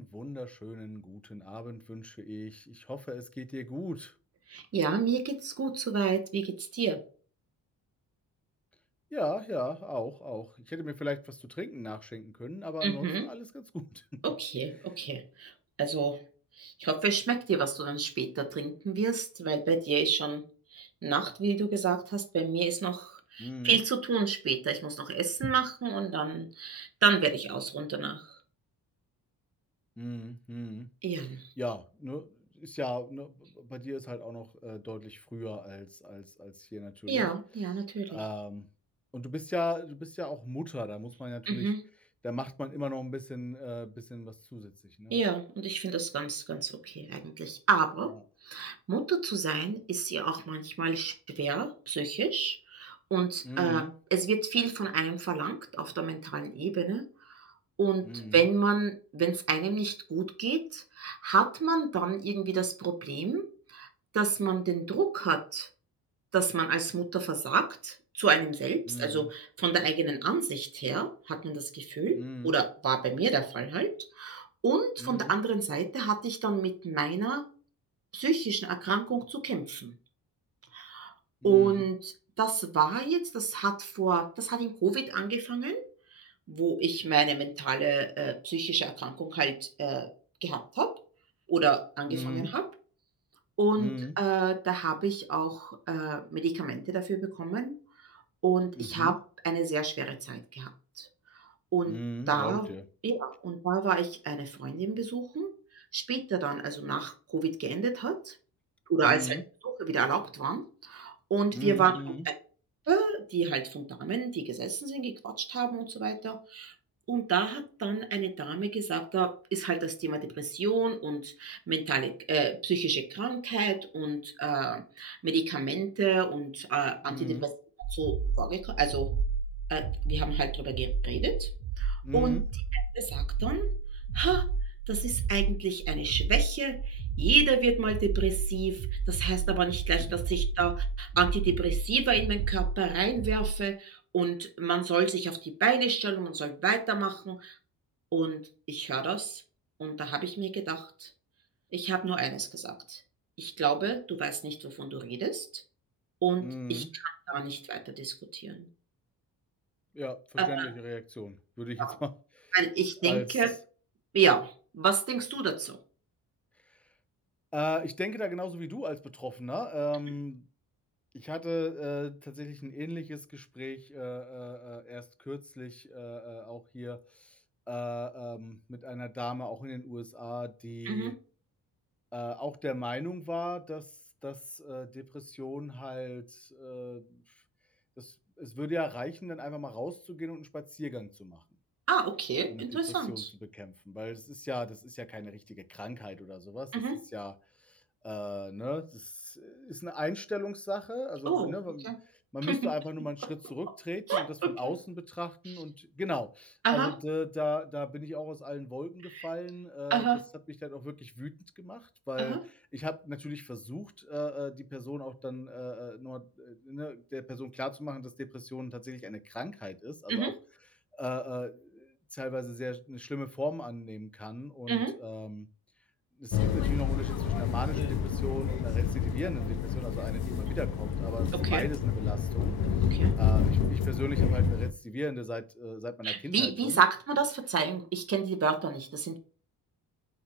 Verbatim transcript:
Wunderschönen guten Abend wünsche ich. Ich hoffe, es geht dir gut. Ja, mir geht's gut so weit. Wie geht's dir? Ja, ja, auch, auch. Ich hätte mir vielleicht was zu trinken nachschenken können, aber ansonsten Mhm. alles ganz gut. Okay, okay. Also, ich hoffe, es schmeckt dir, was du dann später trinken wirst, weil bei dir ist schon Nacht, wie du gesagt hast. Bei mir ist noch viel Mhm. zu tun später. Ich muss noch Essen machen und dann dann werde ich ausruhen danach. Mhm, mhm. Ja. Ja, ne, ist ja ne, b bei dir ist halt auch noch, äh, deutlich früher als als als hier natürlich. Ja, ja, natürlich. Ähm, und du bist ja du bist ja auch Mutter, da muss man natürlich Mhm. da macht man immer noch 'n bisschen äh, bisschen was zusätzlich, ne? Ja, und ich finde das ganz, ganz okay eigentlich. Aber Ja. Mutter zu sein ist ja auch manchmal schwer psychisch und, äh, Mhm. es wird viel von einem verlangt auf der mentalen Ebene. Und Mhm. wenn man wenn's einem nicht gut geht, hat man dann irgendwie das Problem, dass man den Druck hat, dass man als Mutter versagt zu einem selbst. Also, Mhm. von der eigenen Ansicht her hat man das Gefühl Mhm. oder war bei mir der Fall halt. Und von der Mhm. anderen Seite hatte ich dann mit meiner psychischen Erkrankung zu kämpfen. Mhm. Und das war jetzt das hat vor das hat in Covid angefangen, wo ich meine mentale, äh, psychische Erkrankung halt, äh, gehabt habe oder angefangen Mhm. habe. Und, Mhm. äh, da habe ich auch, äh, Medikamente dafür bekommen und ich habe Mhm. eine sehr schwere Zeit gehabt. Und Mhm, glaube ich da dir. ja, und da war ich eine Freundin besuchen, später dann, also nach Covid geendet hat oder als halt Mhm. Besuche wieder erlaubt waren. Und wir Mhm, waren halt mhm. eine Gruppe, die halt von Damen, die gesessen sind, gequatscht haben und so weiter. Und da hat dann eine Dame gesagt, da ist halt das Thema Depression und mentale äh, psychische Krankheit und, äh, Medikamente und, äh, Mhm. Antidepressiva so vorgeko also, äh, wir haben halt drüber geredet. Und Mhm. die eine sagt dann: „Ha, das ist eigentlich eine Schwäche. Jeder wird mal depressiv. Das heißt aber nicht gleich, dass ich da Antidepressiva in meinen Körper reinwerfe und man soll sich auf die Beine stellen und man soll weitermachen.“ Und ich höre das und da habe ich mir gedacht, ich habe nur eines gesagt: „Ich glaube, du weißt nicht, wovon du redest und ich Mhm. kann da nicht weiter diskutieren.“ Ja, Äh, verständliche Reaktion, würde ich ja, jetzt mal weil ich denke als ja, was denkst du dazu? äh, ich denke da genauso wie du als Betroffener. Ähm, ich hatte, äh, tatsächlich 'n ähnliches Gespräch, äh, äh, äh, erst kürzlich, äh, äh, auch hier, äh, ähm, mit einer Dame, auch in den U S A, die, Mhm. äh, auch der Meinung war, dass dass, äh, Depression halt, äh das es würde ja reichen, dann einfach mal rauszugehen und 'n Spaziergang zu machen, Ah, okay, um Depression interessant. zu bekämpfen, weil das ist ja das ist ja keine richtige Krankheit oder so was. Das Mhm. ist ja, äh, ne das ist 'ne Einstellungssache. Also, Oh, ne, okay. man müsste einfach nur mal 'n Schritt zurücktreten und das von Okay. außen betrachten und genau. Also, Aha, d da da bin ich auch aus allen Wolken gefallen. Äh, aha, das hat mich dann auch wirklich wütend gemacht, weil aha. ich habe natürlich versucht, äh, äh, die Person auch dann, äh, äh, nur, äh, ne, der Person klarzumachen, dass Depression tatsächlich eine Krankheit ist, also auch, Mhm, äh, äh, teilweise sehr 'ne schlimme Form annehmen kann und, mhm. ähm es gibt natürlich noch 'n Unterschied zwischen 'ner manischen Depression und 'ner rezidivierenden Depression, also eine, die immer wieder kommt, aber es ist Okay, beides 'ne Belastung. okay. Äh, ich ich persönlich habe halt 'ne rezidivierende seit äh, seit meiner Wie Kindheit wie schon. sagt man das? Verzeihung, ich kenne die Wörter nicht. Das sind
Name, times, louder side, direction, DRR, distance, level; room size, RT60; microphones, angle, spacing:
voice 1, 0.0-4.1 9.1-14.0 23.4-23.8 30.0-30.9 31.2-32.3 32.5-37.3 38.1-38.7 39.1-41.7 42.2-45.2 48.1-48.2 53.4-53.9 58.0-58.4 68.9-69.3 72.1-72.5 75.0-75.4 81.4-81.8 92.1-92.5 93.8-94.1 98.8-99.2 101.9-102.8 109.0-109.4 111.5-112.3 127.0-127.5 132.0-132.4 156.4-156.9 159.9-162.1 162.3-162.5 163.0-163.3 167.5-170.4 171.1-177.4 177.7-181.1 182.1-187.2 188.0-191.4 192.5-196.7 197.1-197.3 197.6-201.9 202.3-210.1 210.6-220.3 220.9-225.5 226.2-236.8, left 1 dB, 5° left, 12 dB, 0.3 m, -38 dB
voice 2, 4.5-7.0 12.8-13.2 14.2-15.5 15.8-16.2 16.6-20.4 20.7-28.4 31.0-31.4 37.1-38.2 41.5-41.8 45.1-48.1 48.4-57.5 57.8-63.4 63.7-63.9 64.1-65.7 66.3-77.4 78.1-79.9 80.7-81.1 81.4-85.9 86.1-90.1 90.4-90.9 91.5-92.6 93.6-93.9 94.2-97.8 98.4-99.2 99.4-100.7 101.0-101.1 101.7-101.9 102.3-102.7 103.0-105.5 105.9-108.4 108.9-109.4 109.6-112.0 112.2-112.3 112.9-116.7 117.1-127.4 127.9-129.1 129.7-131.5 131.8-132.4 132.7-133.7 134.1-134.5 134.9-147.5 148.1-148.4 148.7-149.4 149.8-151.1 151.7-153.0 153.4-155.6 156.2-158.7 160.4-160.7 161.8-162.0 162.5-163.5 164.1-165.8 180.8-181.1 191.9-193.3 196.7-196.9 201.3-201.5 201.8-201.9 202.4-202.6 204.1-204.7 206.6-206.9 209.1-209.3 209.9-210.2 212.2-212.4 220.1-220.3 224.7-224.9 231.3-231.6 232.9-233.1 236.0-239.2, right 6 dB, 35° right, 7 dB, 0.9 m, -29 dB
sound 1, 127.8-143.7, right 5 dB, 55° right, 0.5 m, -31 dB
sound 2, 226.3-234.7, left 7 dB, 60° left, 0.6 m, -28 dB
4.1 x 4.1 x 2.8 m, 0.38 s
cardioid pair, 85°, 41 cm